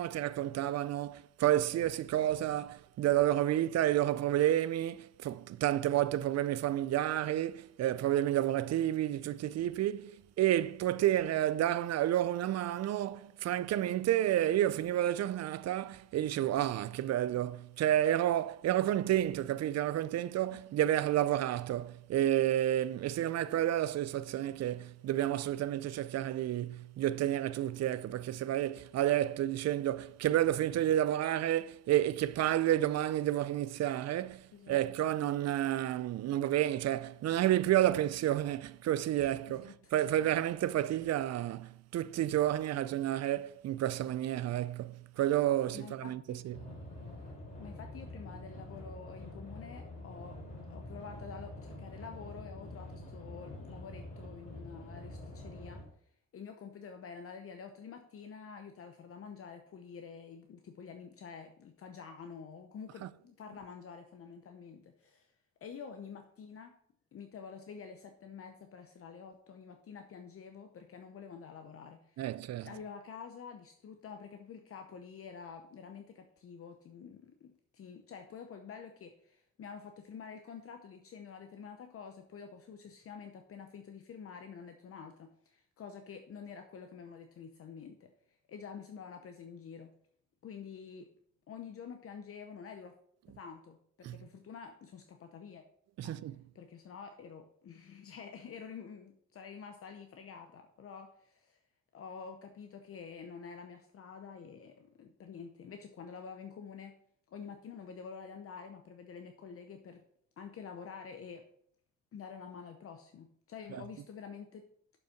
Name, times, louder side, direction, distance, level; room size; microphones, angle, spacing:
voice 1, 0.0-46.8 63.0-63.1 72.2-72.7 94.0-94.2 96.0-96.4 113.7-113.8, right 12 dB, 60° right, 0.5 m, -30 dB
voice 2, 39.5-40.1 45.7-46.4 47.6-50.4 50.7-55.8 56.3-65.3 65.6-66.7 67.1-72.2 72.6-88.1 88.5-89.9 90.4-91.1 91.5-93.0 93.3-95.7 96.0-96.1 96.5-101.6 101.9-107.0 107.3-110.0 110.4-111.4 112.1-114.6, left 6 dB, 50° left, 0.8 m, -48 dB
sound 1, 46.5-55.8, left 1 dB, 25° left, 3.5 m, -46 dB
7.0 x 5.4 x 5.8 m
cardioid pair, 130°, 29 cm